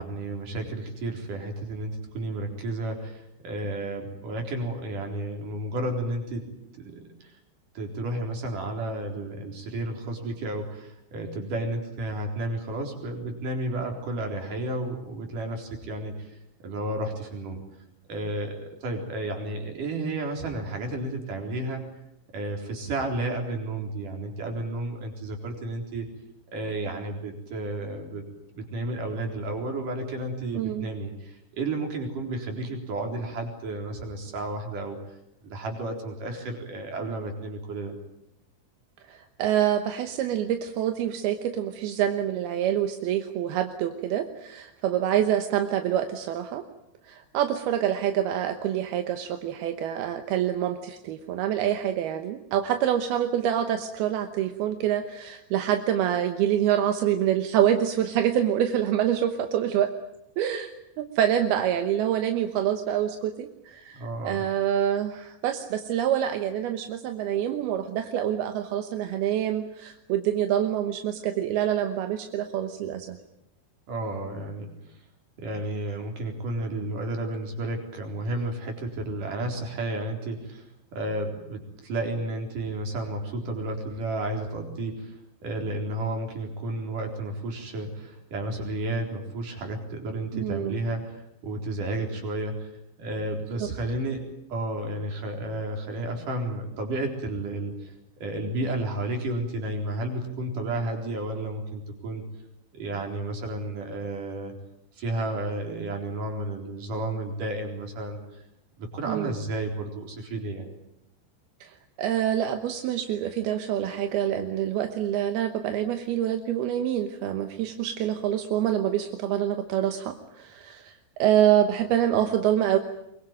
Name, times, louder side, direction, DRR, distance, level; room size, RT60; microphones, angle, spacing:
voice 1, 0.0-6.5 6.8-7.3 7.8-17.6 18.1-21.8 22.3-26.1 26.5-28.2 28.6-35.0 35.4-38.0 63.9-64.4 73.9-74.7 75.4-85.2 85.4-92.7 93.0-97.9 98.2-102.2 102.7-104.5 105.0-108.2 108.8-110.7, right 2 dB, 45° right, 3 dB, 5.2 m, -32 dB
voice 2, 30.5-30.9 39.1-46.6 47.0-59.9 60.4-73.2 90.3-90.8 93.6-93.7 109.1-109.3 111.6-120.9 121.2-122.8, right 10 dB, 70° right, 7 dB, 2.7 m, -26 dB
23.5 x 23.0 x 9.0 m, 0.81 s
omnidirectional pair, 5.4 m